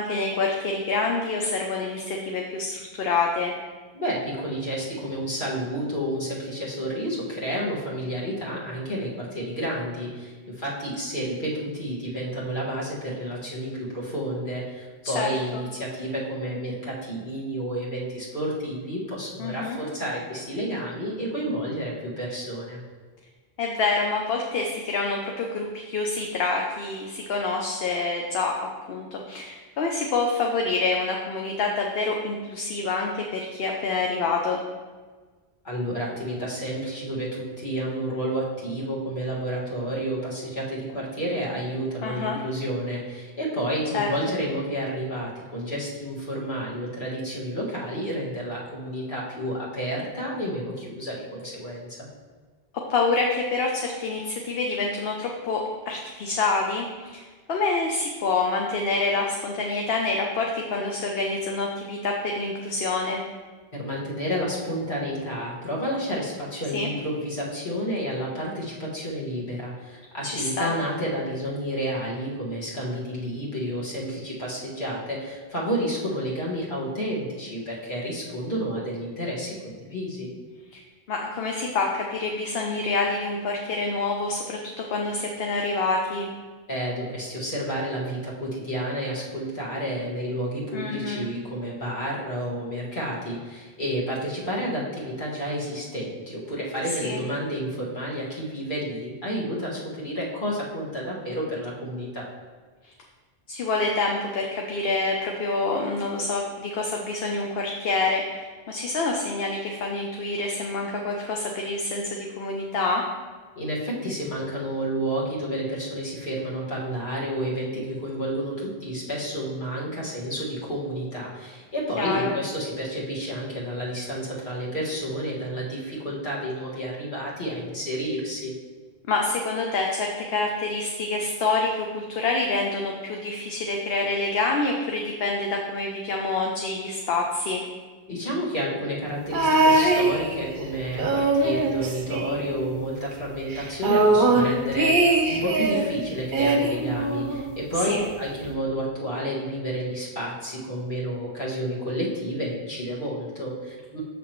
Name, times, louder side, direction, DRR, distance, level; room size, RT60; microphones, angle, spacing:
voice 1, 0.0-3.5 15.1-15.3 19.4-19.8 23.6-28.5 28.9-34.6 42.0-42.4 43.9-44.1 52.9-57.2 57.5-63.2 66.7-66.9 70.2-70.7 80.7-80.8 81.1-86.3 90.7-91.3 96.8-97.2 102.8-102.9 103.5-113.0 122.0-122.3 129.1-137.6 147.8-148.1, left 3 dB, 65° left, 1 dB, 0.9 m, -27 dB
voice 2, 3.9-22.8 35.6-52.1 63.7-80.3 86.7-102.3 113.6-128.5 138.1-154.0, equal, 50° left, -6 dB, 1.9 m, -30 dB
sound 1, 139.3-140.6 140.9-142.8 143.1-143.2 143.5-145.9 146.3-147.6 148.4-148.5, right 2 dB, 55° right, 0.9 m, -22 dB
7.6 x 6.0 x 3.0 m, 1.4 s
omnidirectional pair, 1.1 m